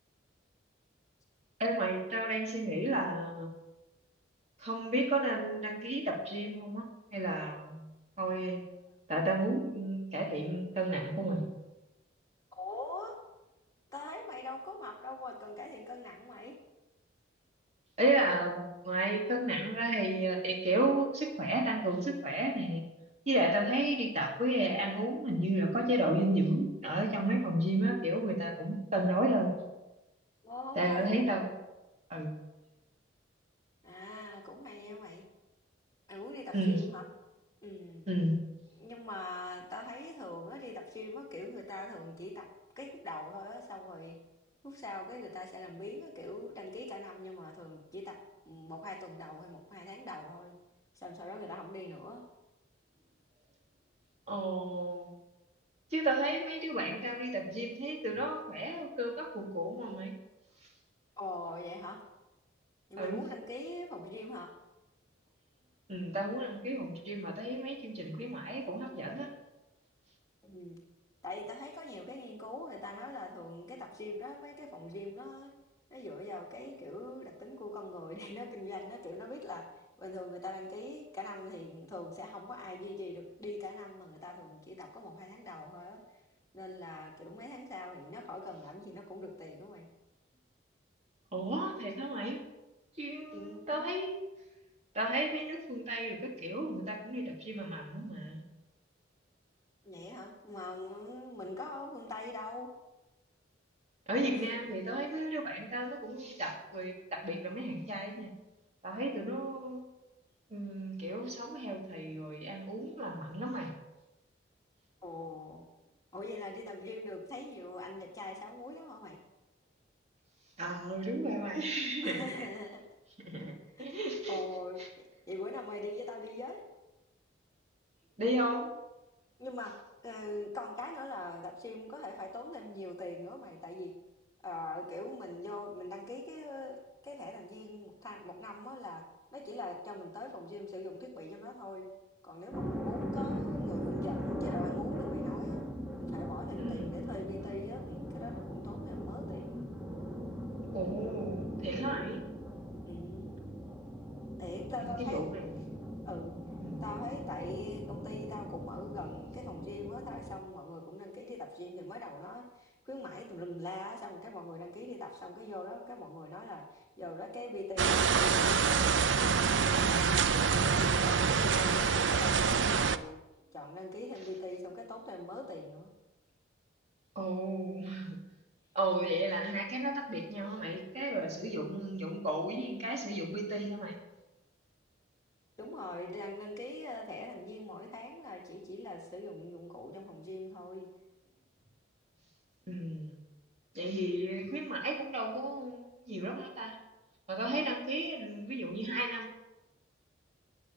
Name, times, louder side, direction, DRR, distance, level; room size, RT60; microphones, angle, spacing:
voice 1, 1.6-3.5 4.6-7.9 8.2-8.7 9.1-11.5 18.0-22.9 23.3-29.6 30.8-31.5 32.1-32.4 36.5-36.8 38.1-38.4 54.3-55.1 55.9-60.1 60.6-60.7 63.0-63.3 65.9-69.3 91.3-92.4 93.0-94.2 94.9-98.4 104.1-108.3 108.8-109.9 110.5-113.7 120.6-122.5 123.3-123.5 123.8-124.4 124.8-124.9 128.2-128.7 143.2-143.6 146.6-146.9 150.7-152.2 154.8-155.7 156.6-156.8 177.2-178.2 178.7-184.0 192.7-193.2 193.7-196.8 197.3-199.3, right 1 dB, 35° right, 1 dB, 2.3 m, -33 dB
voice 2, 12.5-13.2 13.9-16.6 30.4-31.3 33.8-35.3 36.1-37.0 37.6-38.1 38.8-42.5 42.8-44.2 44.6-48.2 48.5-50.5 50.9-52.2 61.2-62.0 62.9-64.5 70.4-70.8 71.2-75.5 75.9-79.7 80.0-86.0 86.5-89.9 93.3-93.9 99.8-102.7 104.3-104.5 115.0-115.6 116.1-119.2 122.0-122.8 123.8-123.9 124.3-126.6 129.4-129.8 130.0-133.9 134.4-139.0 139.3-141.8 142.2-145.6 146.0-149.6 152.9-153.3 154.4-155.2 156.1-156.3 156.8-170.2 170.5-173.2 173.5-175.9 185.6-190.9, left 2 dB, 20° left, 0 dB, 1.9 m, -43 dB
sound 1, 142.5-160.4, equal, 5° right, 1.4 m, -40 dB
sound 2, 167.8-173.0, right 5 dB, 75° right, 0.6 m, -26 dB
13.5 x 9.3 x 7.1 m, 1.0 s
head